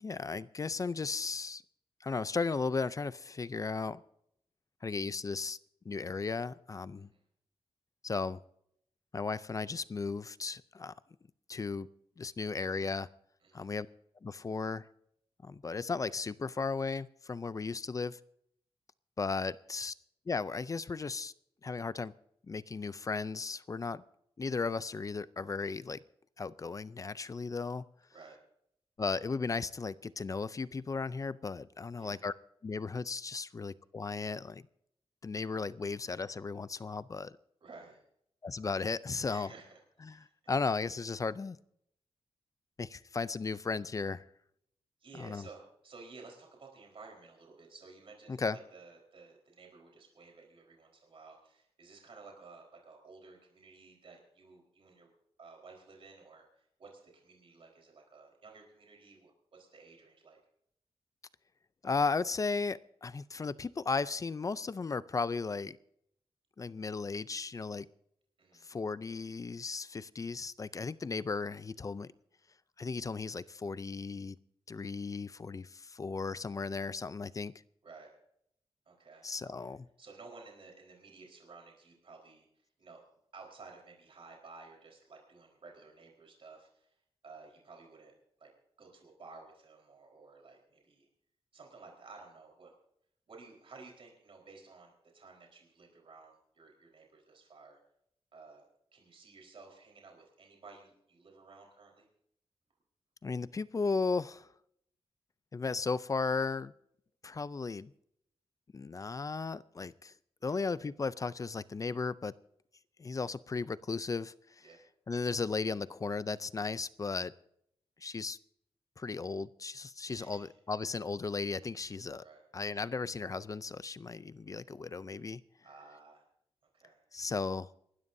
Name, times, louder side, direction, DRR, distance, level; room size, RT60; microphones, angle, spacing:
voice 1, 0.0-1.6 2.0-4.0 4.8-5.6 5.9-7.1 8.0-8.4 9.1-10.9 11.5-11.9 12.2-13.1 13.5-13.9 14.2-14.9 15.4-18.2 19.2-19.9 20.3-21.3 21.6-22.1 22.5-24.0 24.4-26.0 26.4-27.8 29.0-32.3 32.6-34.6 35.2-37.4 38.4-39.5 40.0-40.2 40.5-41.6 42.8-44.2 45.2-45.5 48.3-48.6 61.8-65.8 66.6-67.9 68.6-72.1 72.8-74.4 74.7-77.5 79.2-79.9 103.2-104.5 105.5-106.7 107.2-107.9 108.7-110.1 110.4-112.3 113.0-114.6 115.1-117.3 118.0-118.4 119.0-122.2 122.5-125.4 127.1-127.8, left 4 dB, 30° left, 17 dB, 0.4 m, -35 dB
voice 2, 13.4-13.7 28.1-28.4 32.0-32.2 37.6-38.0 39.3-40.5 45.0-55.1 55.4-60.4 68.4-68.7 77.8-78.1 78.9-83.0 83.3-87.0 87.2-88.5 88.8-91.1 91.5-92.7 93.3-97.8 98.3-98.7 98.9-102.1 110.4-110.6 114.6-114.8 120.1-120.8 122.2-122.4 125.6-126.3 126.7-127.0, right 4 dB, 55° right, 0 dB, 4.2 m, -54 dB
28.0 x 12.5 x 2.7 m, 0.72 s
wide cardioid pair, 150°, 11 cm